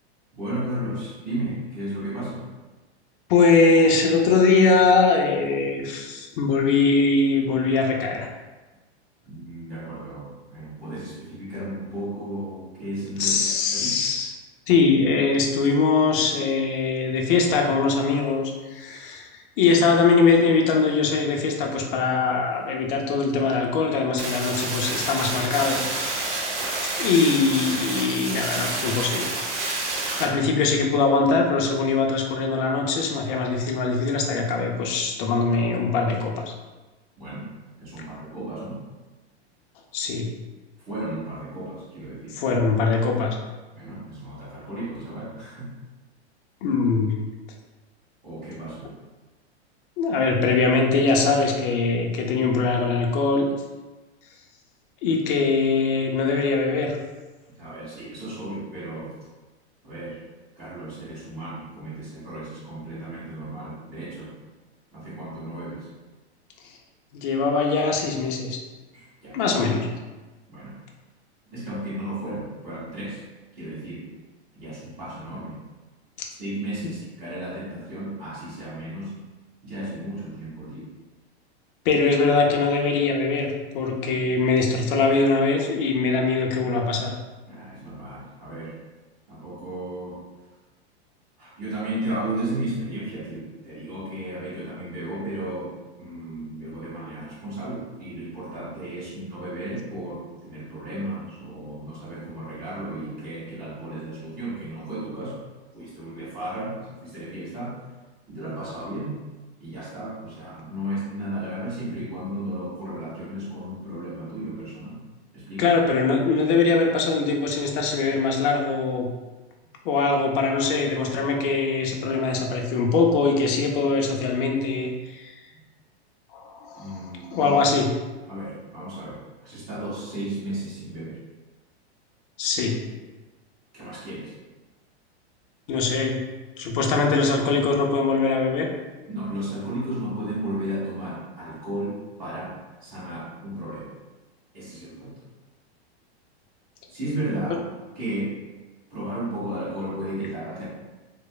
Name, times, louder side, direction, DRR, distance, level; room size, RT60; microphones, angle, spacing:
voice 1, 0.3-2.5 9.2-13.4 13.7-14.0 37.2-37.5 37.8-38.8 40.8-42.4 43.7-45.7 48.2-48.9 57.6-59.1 59.8-60.2 60.6-64.3 64.9-65.9 68.9-69.5 70.5-70.8 71.5-73.2 73.6-74.0 74.5-75.6 76.4-79.1 79.6-80.9 87.4-88.7 89.3-90.2 91.4-105.4 105.7-107.8 108.3-109.2 109.6-115.0 115.3-115.7 125.5-125.6 126.7-127.5 128.3-131.2 133.7-134.3 139.1-142.6 142.8-143.9 144.5-145.1 146.9-147.6 147.9-148.4 148.9-150.7, right 1 dB, 30° right, -9 dB, 1.5 m, -34 dB
voice 2, 3.3-8.3 13.2-14.3 14.7-19.3 19.6-25.8 27.0-29.3 29.9-36.5 39.9-40.3 42.4-43.4 46.6-47.1 50.0-53.5 55.0-57.0 67.1-68.6 69.3-69.9 76.8-76.9 81.9-87.2 115.6-119.1 119.8-125.3 126.3-127.0 127.3-127.9 132.4-132.7 135.7-136.2 136.6-138.7, left 4 dB, 50° left, 1 dB, 0.5 m, -22 dB
sound 1, 24.2-30.2, right 2 dB, 90° right, 0.8 m, -29 dB
3.0 x 2.0 x 2.2 m, 1.2 s
hypercardioid pair, 130°, 34 cm